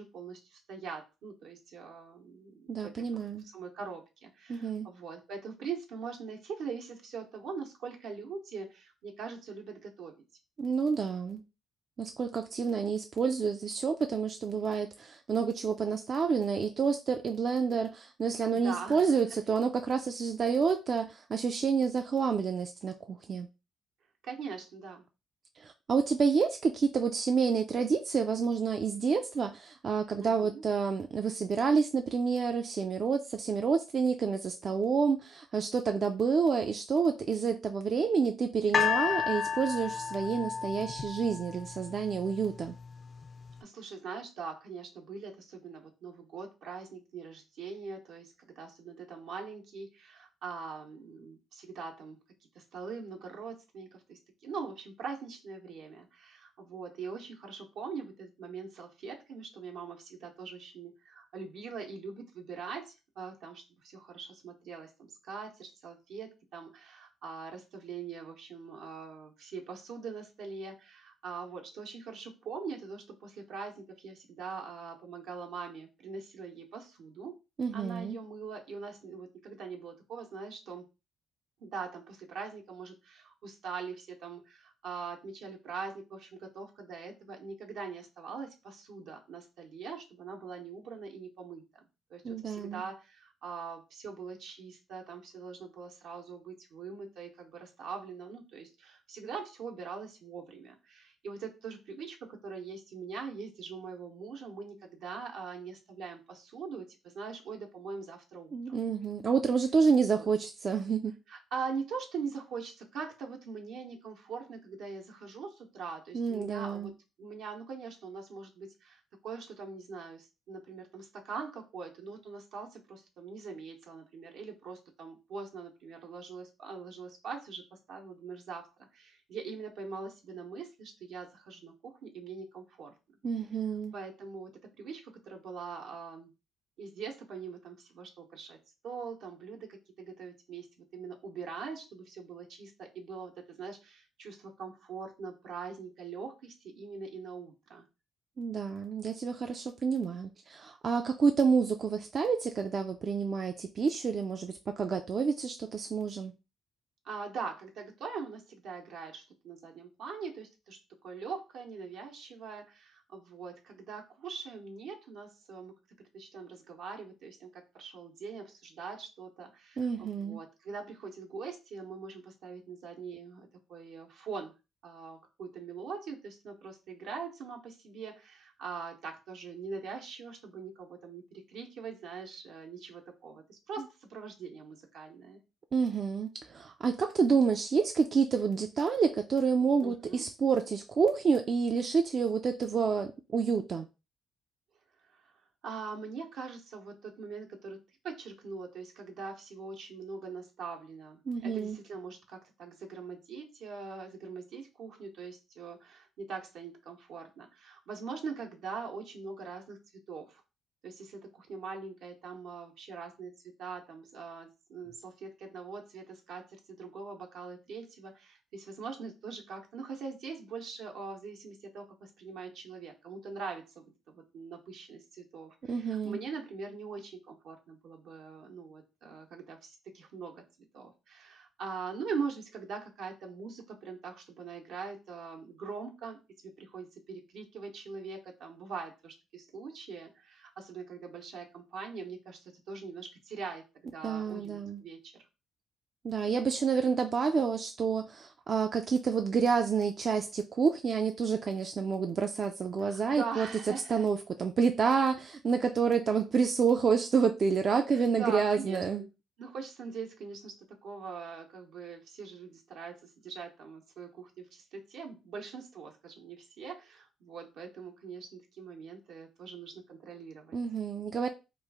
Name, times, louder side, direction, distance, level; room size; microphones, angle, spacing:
voice 1, 0.0-3.1 3.5-10.1 18.5-19.2 24.2-25.0 30.2-30.6 43.6-52.2 52.5-77.3 77.7-80.8 81.6-91.6 92.1-108.8 110.2-110.3 111.3-116.9 117.2-132.9 133.9-136.3 136.8-138.6 138.8-143.3 143.6-147.8 157.0-165.7 166.1-174.5 174.8-185.4 189.8-190.2 195.2-195.3 195.6-197.8 198.0-209.8 210.1-210.4 210.8-213.3 213.6-230.4 230.7-245.2 252.8-254.0 257.9-259.1 259.4-270.6, right 5 dB, 80° right, 0.9 m, -42 dB
voice 2, 2.7-3.5 4.5-4.9 10.6-11.4 12.0-23.5 25.6-42.7 77.6-78.2 92.2-92.8 108.5-111.1 116.1-116.9 133.2-133.9 148.4-156.3 169.8-170.4 185.7-193.9 201.3-201.8 225.7-226.2 244.0-244.8 246.0-253.5 253.9-259.0 270.5-271.3, right 5 dB, 50° right, 0.3 m, -29 dB
sound 1, 38.7-41.9 42.7-42.8, left 7 dB, 40° left, 0.3 m, -31 dB
3.0 x 2.4 x 3.4 m
cardioid pair, 90°, 0 cm